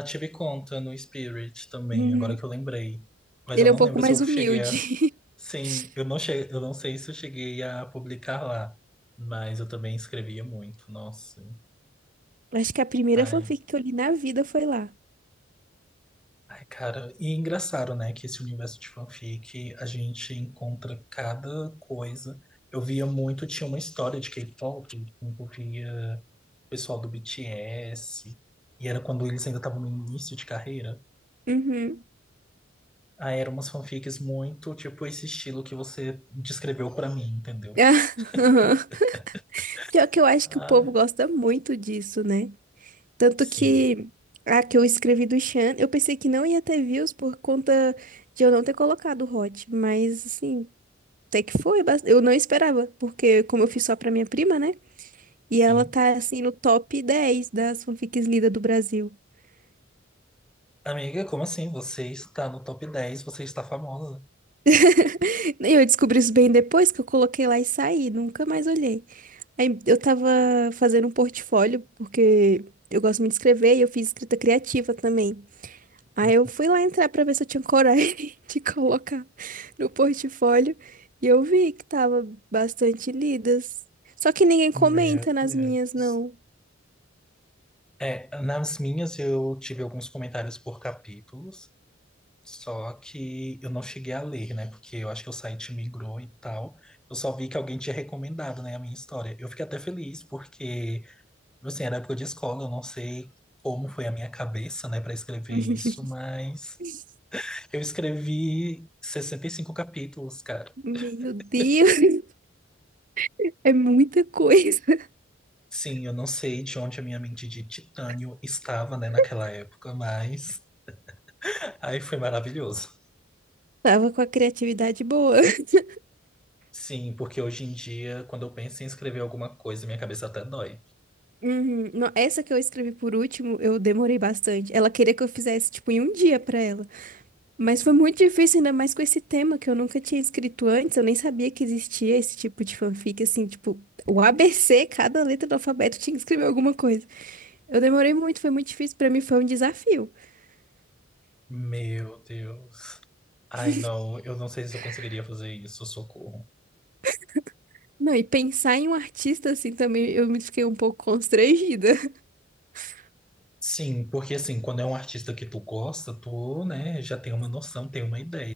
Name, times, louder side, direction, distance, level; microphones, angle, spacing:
voice 1, 0.0-3.1 3.5-4.8 5.5-8.8 9.2-11.6 13.2-13.5 16.5-22.4 22.7-26.2 26.7-28.4 28.8-31.0 33.2-37.8 38.3-38.5 39.1-39.2 39.8-39.9 40.5-40.9 43.6-43.8 55.7-55.9 60.8-64.3 76.2-76.3 84.7-86.2 88.0-91.7 92.4-101.2 101.6-103.3 103.6-106.8 107.3-111.1 111.6-111.7 115.7-120.6 120.9-121.2 121.4-122.9 126.7-130.8 151.5-153.0 153.5-156.4 163.6-168.5, equal, 5° left, 3.1 m, -33 dB
voice 2, 1.9-2.3 3.5-5.1 5.7-5.8 12.5-14.9 31.5-32.0 37.8-39.2 39.5-42.5 43.2-44.1 44.5-48.1 48.4-50.7 51.3-54.8 55.5-59.1 64.7-69.0 69.6-75.7 76.2-80.7 81.2-83.7 84.2-86.3 105.5-106.0 106.8-106.9 110.8-112.2 113.2-115.1 119.2-119.3 123.8-125.9 131.4-137.1 137.6-150.1 153.6-153.8 154.8-154.9 157.0-157.4 158.0-162.1 162.8-162.9, right 3 dB, 45° right, 1.2 m, -22 dB
head